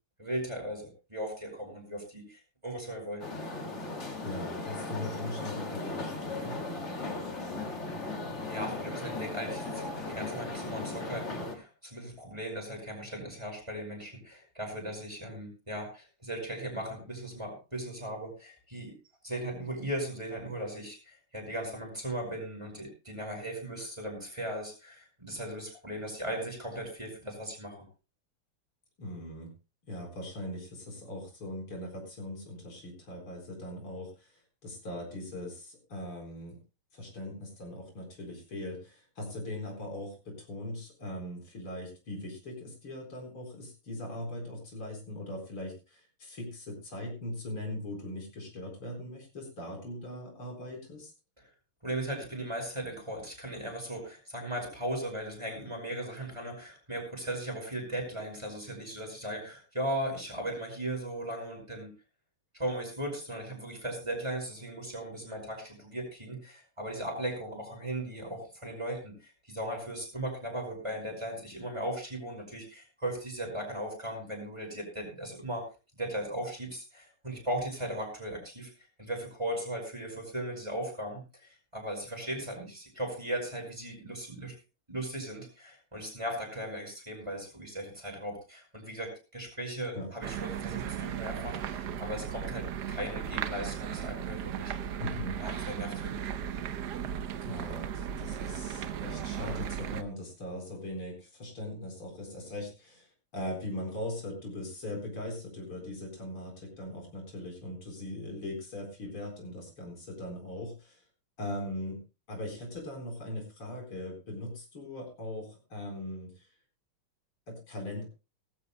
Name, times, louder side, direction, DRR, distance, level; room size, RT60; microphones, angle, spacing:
voice 1, 0.2-3.2 8.5-19.0 19.2-27.8 51.4-51.5 51.8-61.9 62.5-75.7 76.0-78.7 79.0-84.5 84.9-94.7 95.4-96.2, right 1 dB, 15° right, 1 dB, 5.2 m, -37 dB
sound 1, 3.2-11.5, left 2 dB, 30° left, 2.5 m, -37 dB
voice 2, 4.2-6.7 29.0-29.5 29.9-34.3 34.6-36.6 36.9-51.1 89.9-90.1 95.0-95.4 97.5-103.1 103.3-111.0 111.4-116.5 117.5-118.0, left 1 dB, 70° left, 1 dB, 5.1 m, -40 dB
sound 2, 90.2-100.0, right 9 dB, 65° right, 1.1 m, -36 dB
19.0 x 14.5 x 2.2 m, 0.30 s
omnidirectional pair, 2.4 m